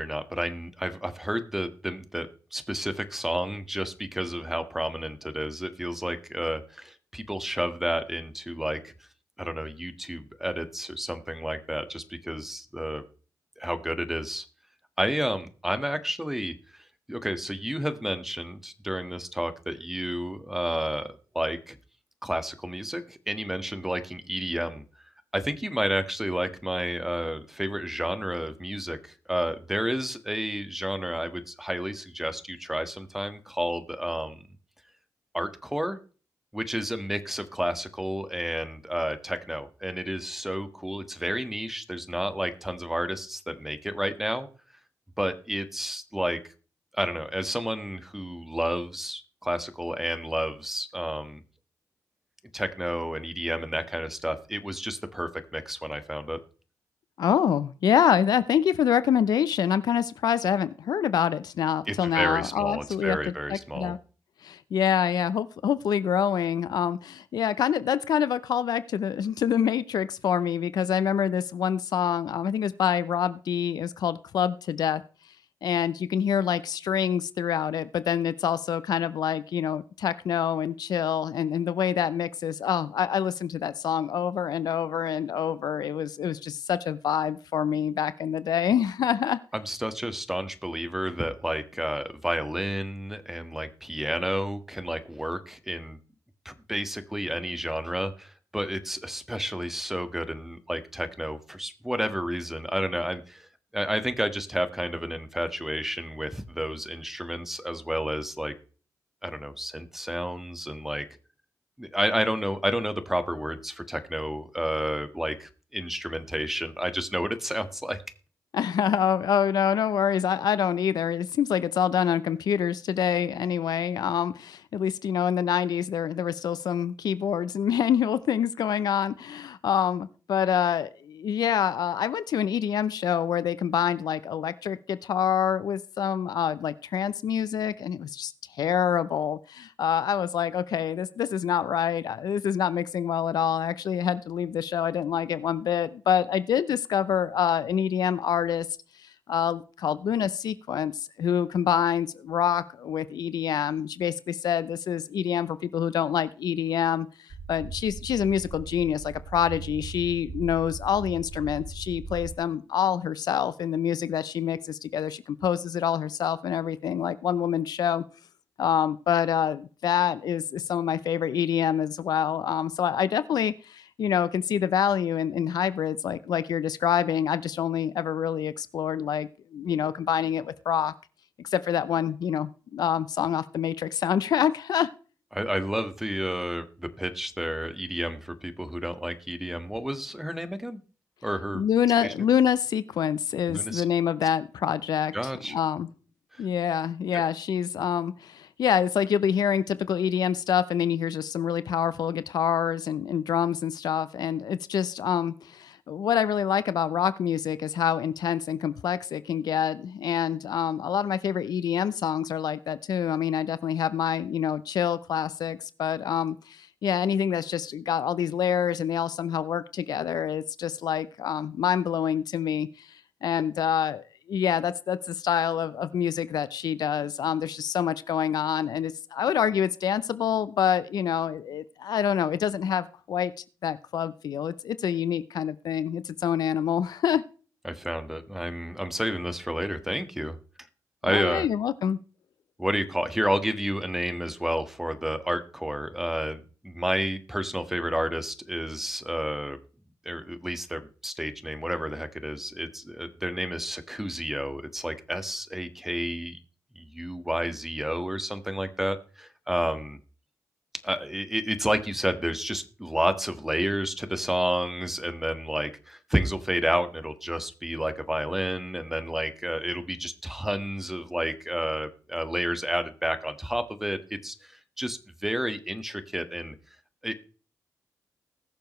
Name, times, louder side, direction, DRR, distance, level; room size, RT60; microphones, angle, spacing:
voice 1, 0.0-8.9 9.4-13.0 13.6-14.4 15.0-21.8 22.2-24.8 25.3-34.4 35.3-36.0 36.5-44.5 45.2-46.4 46.9-51.4 52.5-56.4 61.9-63.9 89.5-96.0 96.4-108.5 109.2-111.1 111.8-118.0 185.3-190.8 191.2-191.6 192.0-192.1 193.5-193.8 195.1-195.5 196.3-196.4 197.1-197.2 237.6-240.4 241.0-241.5 242.6-249.6 250.0-256.4 256.7-260.0 260.8-276.5 277.0-277.1, equal, 5° right, 9 dB, 1.5 m, -31 dB
voice 2, 57.2-63.2 63.5-64.0 64.4-75.0 75.6-89.4 118.5-138.3 138.6-148.7 149.0-157.1 157.5-168.0 168.6-180.9 181.5-184.9 191.5-195.1 195.5-195.9 196.4-222.9 223.2-237.2 241.1-242.0, left 9 dB, 85° left, 16 dB, 0.6 m, -26 dB
sound 1, 157.3-162.4, right 4 dB, 70° right, 2.1 m, -39 dB
20.0 x 6.9 x 3.1 m, 0.38 s
cardioid pair, 75°, 7 cm